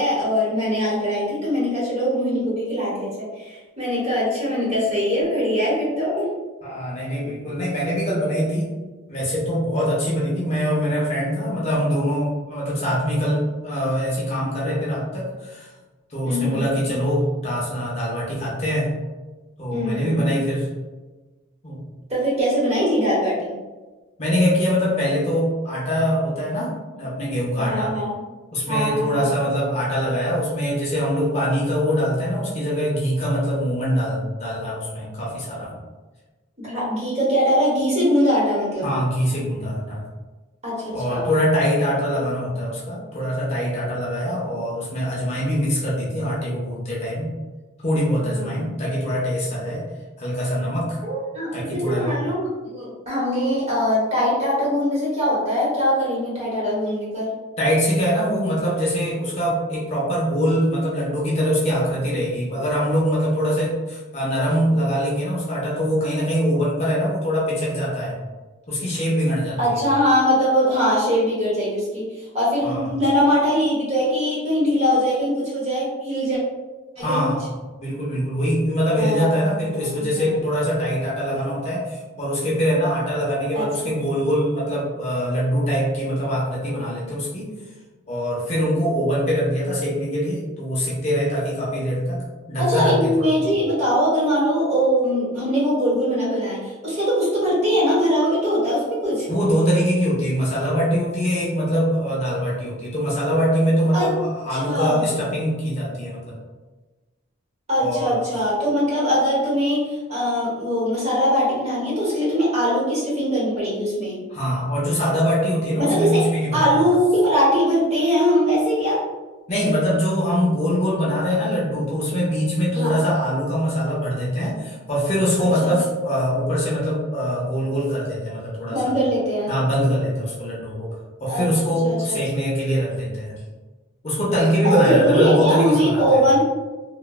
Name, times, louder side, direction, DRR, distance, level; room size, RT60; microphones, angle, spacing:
voice 1, 0.0-6.3 16.2-16.7 19.7-20.2 22.1-23.5 27.6-28.1 28.7-29.3 36.6-38.9 40.6-41.3 48.2-48.8 51.0-57.3 69.6-72.1 72.3-76.4 77.0-77.2 78.9-79.2 79.7-80.3 83.5-83.9 92.6-99.3 103.9-104.1 104.5-105.2 107.7-114.1 115.8-116.2 116.5-119.0 122.7-123.0 125.6-125.7 128.7-129.5 131.3-131.4 131.8-132.2 134.7-136.4, equal, 30° right, -7 dB, 1.0 m, -21 dB
voice 2, 6.6-8.7 9.1-15.7 16.1-18.9 19.6-20.7 21.6-21.8 24.2-28.0 28.5-35.8 38.8-40.0 40.9-47.3 47.8-49.8 50.2-51.0 51.5-52.1 57.6-68.2 68.7-69.8 72.6-72.9 77.0-77.5 77.8-87.5 88.1-92.2 92.5-93.5 99.3-106.4 107.8-108.2 114.3-116.8 119.5-128.9 129.5-130.9 131.2-133.3 134.0-136.2, equal, 30° left, -5 dB, 0.5 m, -23 dB
2.9 x 2.1 x 2.2 m, 1.2 s
head